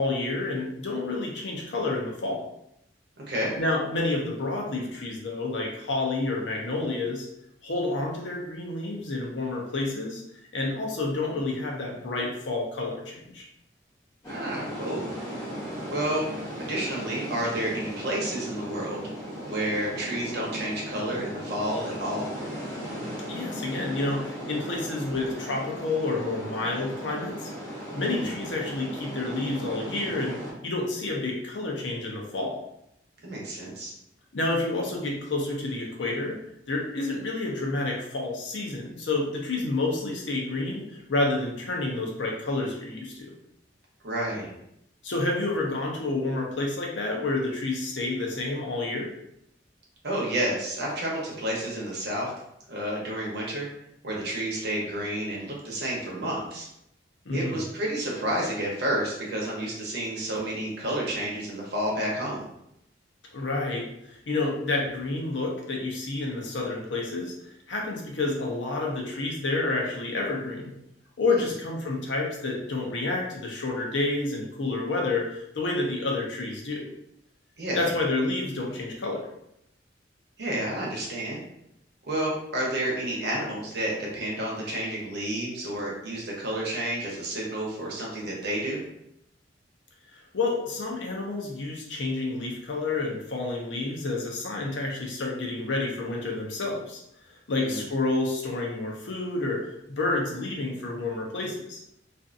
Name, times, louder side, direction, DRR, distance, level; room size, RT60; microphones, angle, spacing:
voice 1, 0.0-2.4 3.6-7.3 7.6-10.2 10.5-13.4 23.3-27.5 27.9-30.4 30.6-32.6 34.3-36.4 36.7-43.3 45.0-49.1 57.2-57.7 63.3-70.7 71.2-76.9 77.7-79.2 90.1-97.0 97.3-99.6 99.9-101.8, left 2 dB, 80° left, -1 dB, 0.7 m, -29 dB
voice 2, 3.2-3.5 14.3-15.1 15.9-16.3 16.6-19.0 19.5-22.3 28.1-28.3 33.2-33.9 44.0-44.5 50.0-52.3 52.7-53.7 54.0-56.7 57.3-62.5 71.3-71.5 77.6-77.9 80.4-81.4 82.0-88.8 97.6-97.8, right 1 dB, 60° right, -3 dB, 0.8 m, -30 dB
sound 1, 14.2-30.5, equal, 15° left, 0.8 m, -37 dB
2.6 x 2.5 x 2.5 m, 0.79 s
head